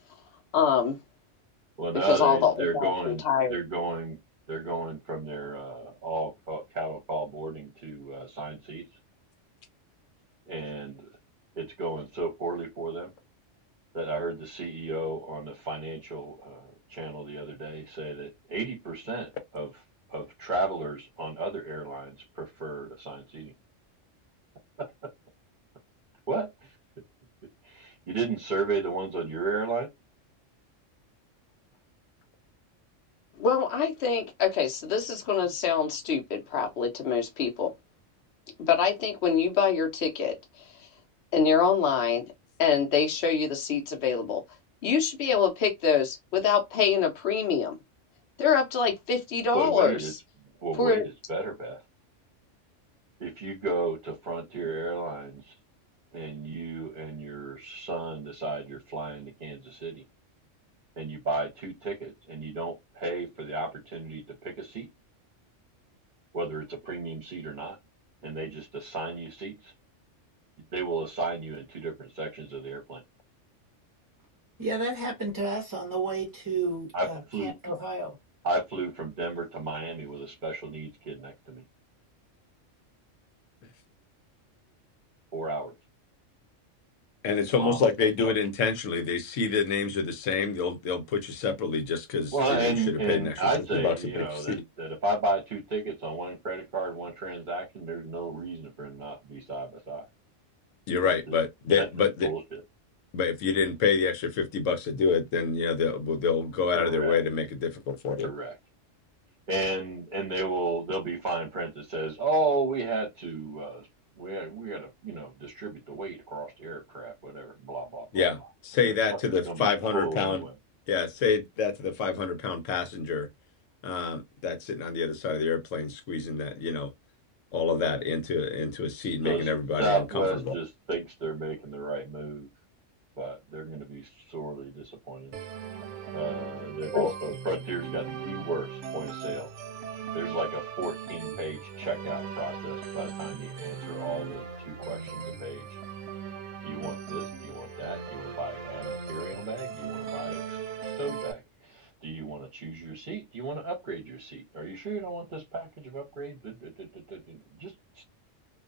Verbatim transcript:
Um, well, because now all they, the they're going, retired. They're going, they're going from their uh, all cattle call boarding to uh, sign seats, and it's going so poorly for them that I heard the C E O on the financial uh, channel the other day say that eighty percent of of travelers on other airlines prefer assigned seating. What? You didn't survey the ones on your airline? Well, I think, okay, so this is going to sound stupid probably to most people, but I think when you buy your ticket and you're online and they show you the seats available, you should be able to pick those without paying a premium. They're up to like fifty dollars. Well, wait, it's, well, wait, it's better, Beth. If you go to Frontier Airlines and you and your son decide you're flying to Kansas City and you buy two tickets and you don't pay for the opportunity to pick a seat, whether it's a premium seat or not, and they just assign you seats, they will assign you in two different sections of the airplane. Yeah, that happened to us on the way to uh, Canton, Ohio. I flew from Denver to Miami with a special needs kid next to me. Four hours. And it's almost oh. like they do it intentionally. They see the names are the same. They'll they'll put you separately just because well, they should have paid an extra fifty bucks a you know, that, that if I buy two tickets on one credit card, one transaction, there's no reason for them not to be side by side. You're right, but they, but they, but if you didn't pay the extra fifty bucks to do it, then you know they'll they'll go out of their way to make it difficult for you. Correct. And and they will there'll be fine print that says, oh, we had to. Uh, We had, we had to, you know, distribute the weight across the aircraft, whatever, blah, blah, blah. Yeah, say that to the five hundred pound, yeah, say that to the five hundred pound passenger um, that's sitting on the other side of the airplane, squeezing that, you know, all of that into into a seat, making everybody uncomfortable. Just thinks they're making the right move, but they're going to be sorely disappointed. Uh, they've also, Frontier's got the worst point of sale. There's like a fourteen page checkout process by the time you answer all the two questions a page. Do you want this? Do you want that? Do you want to buy a carry-on bag? Do you want to buy a stove bag? Do you want to choose your seat? Do you want to upgrade your seat? Are you sure you don't want this package of upgrades? Just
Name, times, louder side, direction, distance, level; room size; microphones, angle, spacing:
voice 1, 0.5-1.0 2.1-3.6 33.4-37.7 38.6-40.3 41.3-42.3 42.6-44.4 44.8-47.8 48.4-50.0 50.8-51.0 136.9-137.1, left 6 dB, 60° left, 0.9 m, -25 dB
voice 2, 1.8-3.2 3.5-4.2 4.5-8.9 10.5-11.1 11.6-13.1 13.9-19.7 20.1-23.5 24.8-24.9 26.3-26.7 27.6-29.9 49.5-50.1 50.6-51.8 53.2-55.5 56.1-60.0 61.0-64.9 66.3-67.8 68.2-69.7 70.7-73.0 76.9-77.5 78.4-81.6 85.3-85.7 87.6-88.3 92.3-100.0 101.0-101.4 101.8-101.9 102.2-102.6 106.7-107.2 108.2-108.6 109.5-113.9 114.2-118.3 118.8-118.9 119.3-120.5 129.2-129.5 129.8-132.5 133.2-135.3 136.1-139.5 140.1-145.6 146.6-150.6 151.0-151.4 151.7-158.0, right 3 dB, 45° right, 0.9 m, -33 dB
voice 3, 74.6-78.2, right 3 dB, 25° right, 0.5 m, -32 dB
voice 4, 87.2-93.3 93.7-94.6 100.9-102.3 103.1-108.3 118.1-120.4 120.9-123.3 123.8-126.9 127.5-130.5, left 5 dB, 90° left, 1.0 m, -27 dB
sound 1, 135.3-151.3, right 8 dB, 70° right, 0.8 m, -38 dB
2.5 x 2.3 x 2.4 m
omnidirectional pair, 1.3 m